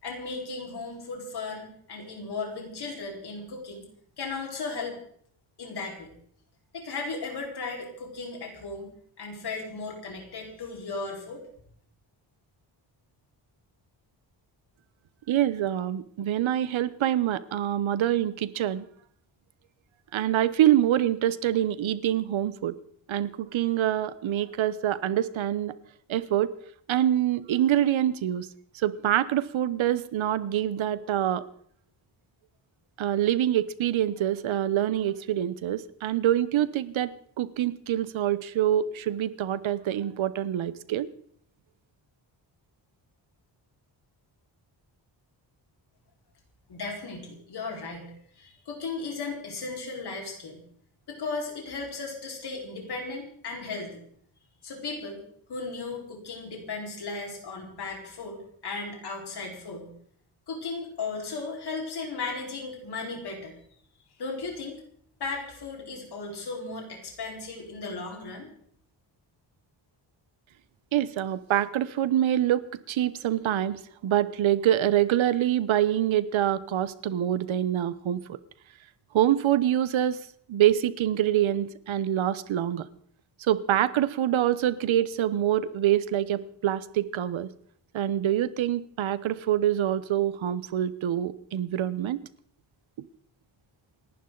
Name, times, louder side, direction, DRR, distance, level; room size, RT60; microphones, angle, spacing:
voice 1, 0.0-3.8 4.2-5.0 5.6-6.1 6.7-8.9 9.2-11.4 46.7-50.6 51.1-54.0 54.6-55.2 55.5-59.9 60.5-63.5 64.2-64.8 65.2-68.5, left 3 dB, 55° left, 0 dB, 4.6 m, -36 dB
voice 2, 15.3-18.8 20.1-22.8 23.1-25.7 26.1-26.5 26.9-28.5 28.7-31.4 33.0-41.1 70.9-78.2 79.1-80.2 80.5-82.9 83.4-87.5 87.9-92.2, right 11 dB, 80° right, 15 dB, 1.0 m, -25 dB
28.5 x 11.0 x 4.0 m, 0.63 s
wide cardioid pair, 175°, 46 cm